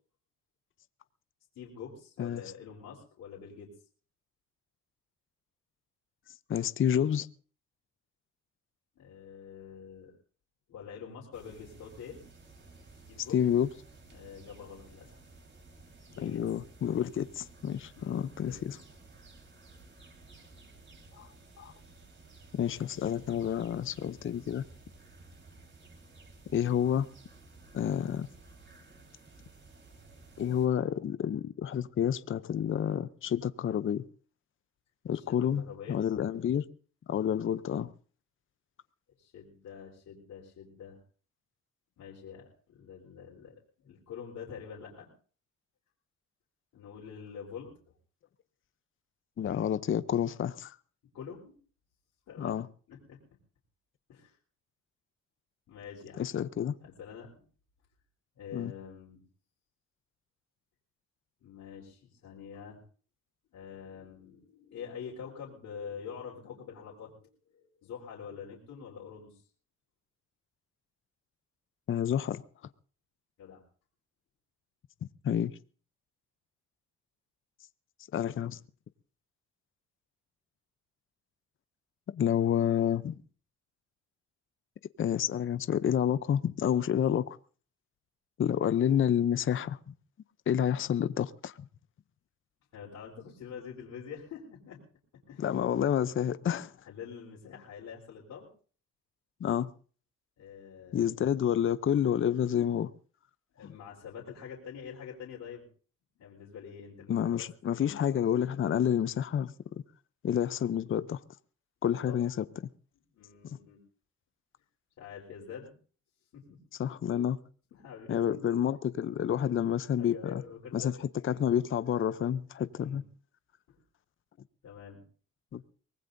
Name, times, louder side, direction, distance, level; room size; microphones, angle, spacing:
voice 1, 1.6-3.7 9.0-10.1 10.7-12.2 13.1-13.4 14.1-15.2 16.1-16.4 18.0-18.7 35.1-36.0 39.2-41.0 42.0-45.1 46.7-47.9 51.1-51.6 52.3-52.6 52.9-53.2 54.1-54.4 55.7-56.3 56.8-57.4 58.4-59.2 61.4-62.8 63.5-69.4 73.4-73.6 92.7-94.8 95.1-95.6 96.4-98.5 100.4-101.0 103.5-105.7 106.2-107.5 112.1-112.3 113.1-113.8 115.0-115.7 116.3-116.6 117.7-118.4 120.0-120.9 122.8-123.0 123.7-123.8 124.6-125.0, left 7 dB, 75° left, 3.8 m, -46 dB
voice 2, 6.5-7.3 13.3-13.7 16.2-18.8 21.2-21.3 21.6-21.7 22.5-24.6 26.5-27.1 27.7-28.3 30.4-34.1 35.0-35.6 35.9-36.7 37.1-37.9 49.4-50.8 52.4-52.7 56.2-56.7 58.5-58.7 71.9-72.4 75.2-75.5 78.1-78.6 82.1-83.2 85.0-87.4 88.4-89.9 90.5-91.5 95.4-96.7 99.4-99.7 100.9-102.9 103.6-103.7 107.1-109.8 110.2-111.2 111.8-112.4 116.8-117.4 118.1-120.4 120.7-123.0 125.5-125.6, left 9 dB, 45° left, 0.6 m, -29 dB
sound 1, 11.3-30.7, right 3 dB, 40° right, 4.2 m, -55 dB
24.0 x 19.0 x 2.7 m
cardioid pair, 90°, 30 cm